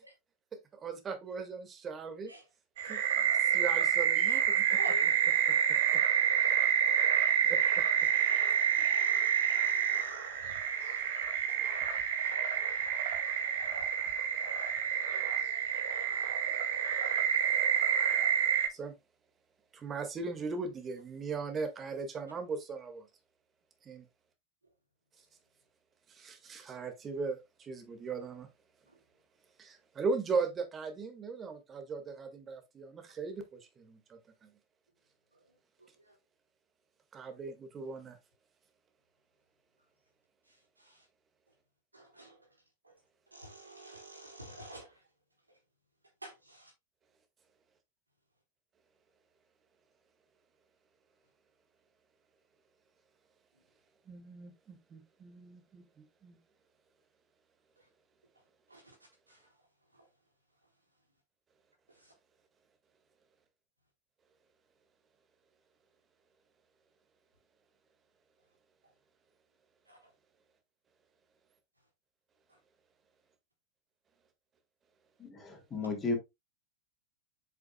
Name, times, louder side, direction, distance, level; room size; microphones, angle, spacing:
voice 1, 0.5-2.3 2.9-3.0 3.4-4.8 5.5-6.0 7.4-7.8 18.7-19.0 19.7-23.1 23.9-24.0 26.1-28.5 29.6-34.5 37.1-38.2 54.1-56.4, right 4 dB, 25° right, 1.9 m, -38 dB
sound 1, 2.8-18.7, right 8 dB, 55° right, 1.7 m, -28 dB
voice 2, 4.8-5.2 6.4-6.5 6.8-6.9 8.0-10.7 11.4-11.7 12.2-12.4 15.1-16.2 16.5-16.6 28.9-29.0 35.4-36.1 40.5-41.1 41.9-42.5 42.8-42.9 43.3-45.0 46.2-46.7 58.7-58.8 59.3-59.5 59.9-60.1 61.9-62.1 69.9-70.1, right 1 dB, 80° right, 3.8 m, -51 dB
voice 3, 75.2-76.2, left 3 dB, 20° left, 2.8 m, -34 dB
8.0 x 6.9 x 2.3 m
figure-of-eight pair, 90°, 0 cm